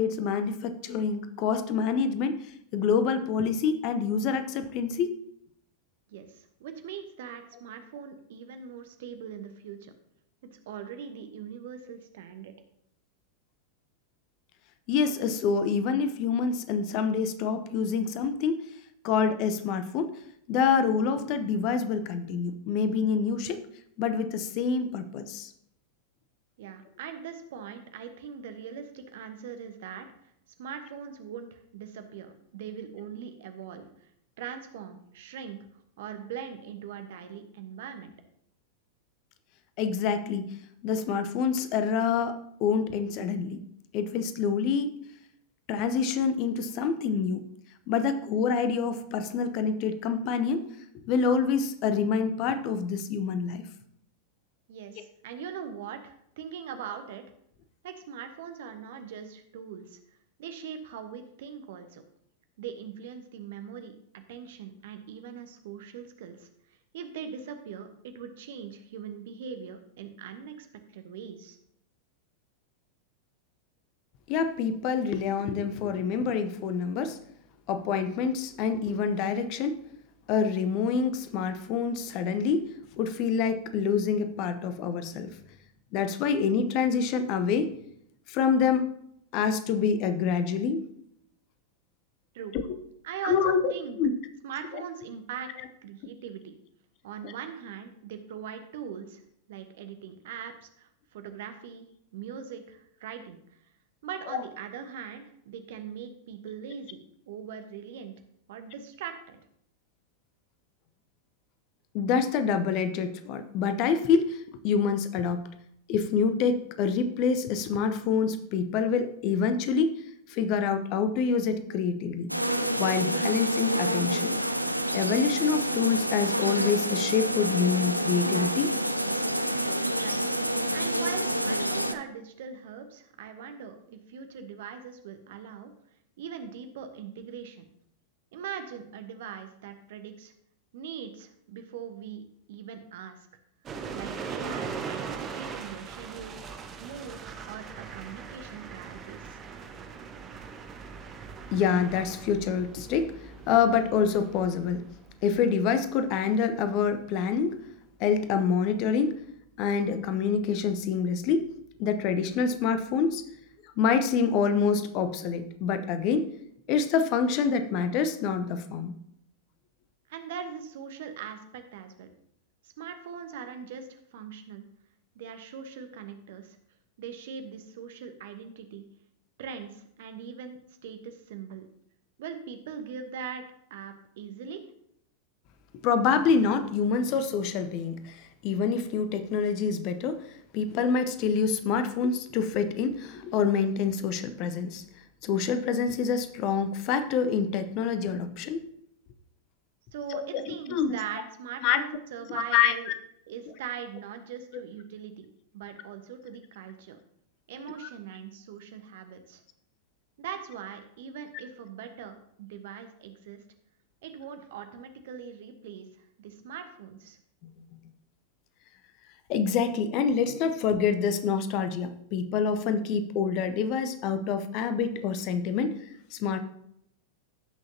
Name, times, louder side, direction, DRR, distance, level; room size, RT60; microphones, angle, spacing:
voice 1, 0.0-2.4 2.7-5.1 14.9-18.6 19.0-20.1 20.5-23.6 24.0-25.5 39.8-40.5 40.8-43.6 43.9-44.9 45.7-47.4 47.9-50.7 51.1-53.6 74.3-77.2 77.7-79.8 80.3-85.4 85.9-87.7 88.3-88.9 89.3-90.8 92.5-92.8 93.2-93.7 94.0-94.1 94.7-94.8 97.2-97.3 104.3-104.4 111.9-115.4 115.9-120.0 120.3-122.3 122.8-124.3 124.9-128.7 151.5-153.2 153.5-154.8 155.2-157.6 158.0-159.2 159.6-161.5 161.8-163.2 163.6-166.3 166.7-169.0 185.8-190.3 190.5-194.8 195.2-198.6 200.1-200.9 201.6-201.8 202.3-202.9 207.8-207.9 219.3-225.8 226.1-226.4, left 6 dB, 40° left, 10 dB, 0.8 m, -26 dB
voice 2, 6.1-9.9 10.4-12.5 26.6-30.1 30.6-33.9 34.4-35.6 36.0-38.1 54.7-57.2 57.8-60.0 60.4-62.0 62.6-66.5 66.9-70.7 70.9-71.6 92.3-92.5 93.0-94.0 94.4-95.5 95.8-96.5 97.0-99.2 99.5-101.9 102.1-103.4 104.0-108.1 108.5-109.4 130.0-130.2 130.7-135.7 136.2-137.7 138.3-140.3 140.7-142.2 142.5-143.2 143.9-146.4 146.8-149.4 170.1-172.1 172.6-174.6 175.1-176.6 177.0-178.8 179.4-181.7 182.2-183.4 183.7-184.7 199.9-202.9 203.3-205.3 205.5-207.0 207.5-209.4 210.2-213.4 214.0-215.9 216.2-217.2, right 7 dB, 55° right, 8 dB, 1.1 m, -41 dB
sound 1, 122.3-131.9, right 1 dB, 90° right, 0.5 m, -28 dB
sound 2, 143.7-155.4, right 5 dB, 25° right, 1.1 m, -40 dB
16.0 x 6.4 x 2.8 m, 0.73 s
figure-of-eight pair, 90°, 0 cm